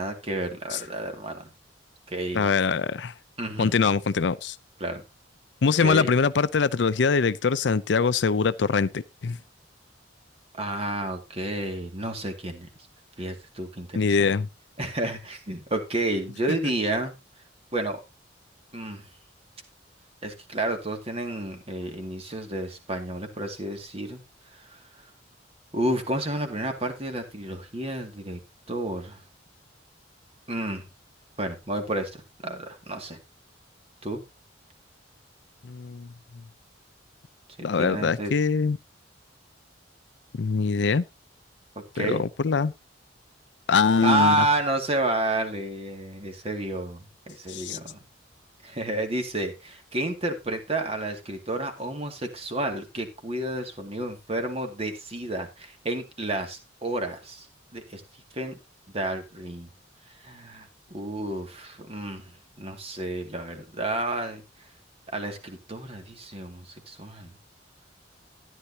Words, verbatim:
Nada que ver, la verdad, hermano. A Ok. ver, a ver, a ver. Ujú, Continuamos, continuamos. claro. ¿Cómo se llama la Ok. primera parte de la trilogía del director Santiago Segura Torrente? Ah, ok. No sé quién es. Fíjate tú, qué Ni interesante. idea. Ok, yo diría, bueno, mm, es que claro, todos tienen eh, inicios de españoles, por así decir. Uf, ¿cómo se llama la primera parte de la trilogía del director? Mm, bueno, me voy por esto, la verdad, no sé. ¿Tú? Mm, Sí, La verdad tienes... es eh, que ni idea, ok. pero por la... Ah, Ah, no se vale. Ese vio, ese vio. Dice, ¿qué interpreta a la escritora homosexual que cuida de su amigo enfermo de SIDA en Las Horas de Stephen Daldry? Uf, mm, no sé, la verdad. A la escritora dice homosexual.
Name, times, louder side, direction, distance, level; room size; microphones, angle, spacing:
voice 1, 0.0-1.5 2.1-2.5 3.4-3.7 4.8-5.0 5.8-6.1 10.6-12.7 13.2-14.3 14.8-17.1 17.7-18.0 18.7-19.0 20.2-24.2 24.7-24.8 25.7-28.4 28.7-29.2 30.5-30.9 31.4-33.2 34.0-34.2 37.8-38.3 41.9-42.2 44.0-48.0 48.6-57.5 57.7-58.0 58.3-58.6 58.9-59.7 60.2-62.2 62.6-64.4 65.1-67.3, right 1 dB, 30° right, 2.2 m, -30 dB
voice 2, 2.3-3.1 3.6-4.6 5.6-9.4 13.9-14.5 16.5-16.6 35.6-36.1 37.6-38.8 40.4-41.0 42.0-42.7 43.7-44.4 47.5-47.8, left 5 dB, 70° left, 0.5 m, -23 dB
13.0 x 10.5 x 2.8 m
head